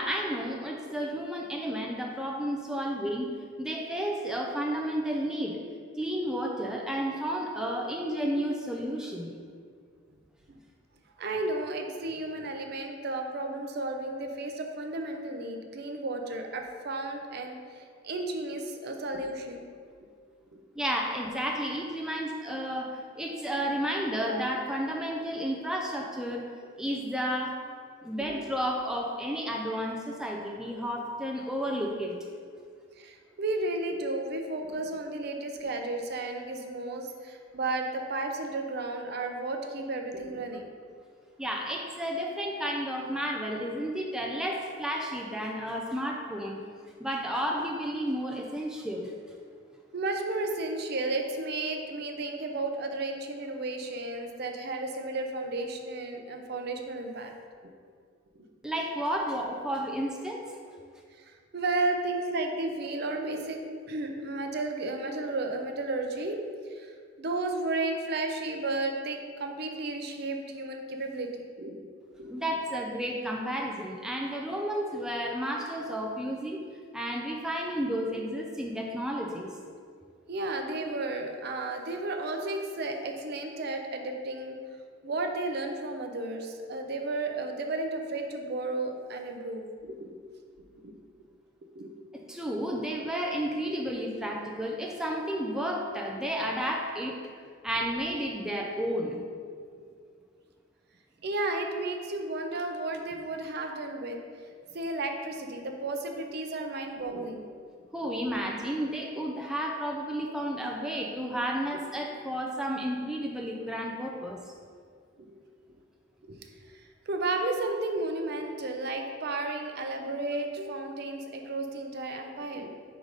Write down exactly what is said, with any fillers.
I know it's a human element, the problem solving. They faced a fundamental need, clean water, and found a ingenious solution. I know it's the human element, the problem solving. They faced a fundamental need, clean water, and found an ingenious uh, solution. Yeah, exactly. It reminds. Uh, it's a reminder that fundamental infrastructure is the bedrock of any advanced society. We often overlook it. We really do. We focus on the latest gadgets and gizmos, but the pipes underground are what keep everything running. Yeah, it's a different kind of marvel, isn't it? Uh, Less flashy than a smartphone, but arguably more essential. Much more essential, it's made me think about other ancient innovations that had a similar foundation and foundational impact. Like what, wa- for instance? Well, things like the wheel or basic metal, uh, metal, uh, metallurgy, those weren't flashy, but they completely reshaped human capability. That's a great comparison. And the Romans were masters of using and refining those existing technologies. Yeah, they were. Uh, they were also ex- excellent at adapting what they learned from others. Uh, they were. Uh, they weren't afraid to borrow and improve. True, they were incredibly practical. If something worked, they adapt it and made it their own. Yeah, it makes you wonder what they would have done with, say, electricity. The possibilities are mind-boggling. Who imagine they would have probably found a way to harness it for some incredibly grand purpose. Probably something monumental, like powering elaborate fountains across the entire empire.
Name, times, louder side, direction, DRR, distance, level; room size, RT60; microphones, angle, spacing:
voice 1, 0.0-3.3 3.6-5.6 6.0-9.3 20.8-26.4 26.8-27.5 28.0-32.1 41.4-46.6 47.0-49.1 58.6-60.4 72.2-76.6 76.9-79.5 92.3-97.2 97.6-99.2 107.9-114.4, equal, 5° right, 0 dB, 0.4 m, -32 dB
voice 2, 11.2-19.6 20.5-20.6 28.2-28.4 33.0-40.7 49.9-57.3 57.6-57.7 58.4-58.5 61.2-61.3 61.5-63.6 63.9-66.4 66.7-66.9 67.2-71.3 71.6-71.8 72.2-72.3 80.3-84.6 85.0-90.2 90.7-90.9 91.8-91.9 93.7-93.8 101.2-104.2 104.7-107.4 115.2-115.4 116.2-116.4 116.7-122.7, right 2 dB, 55° right, 4 dB, 0.5 m, -33 dB
4.8 x 3.9 x 5.1 m, 2.1 s
head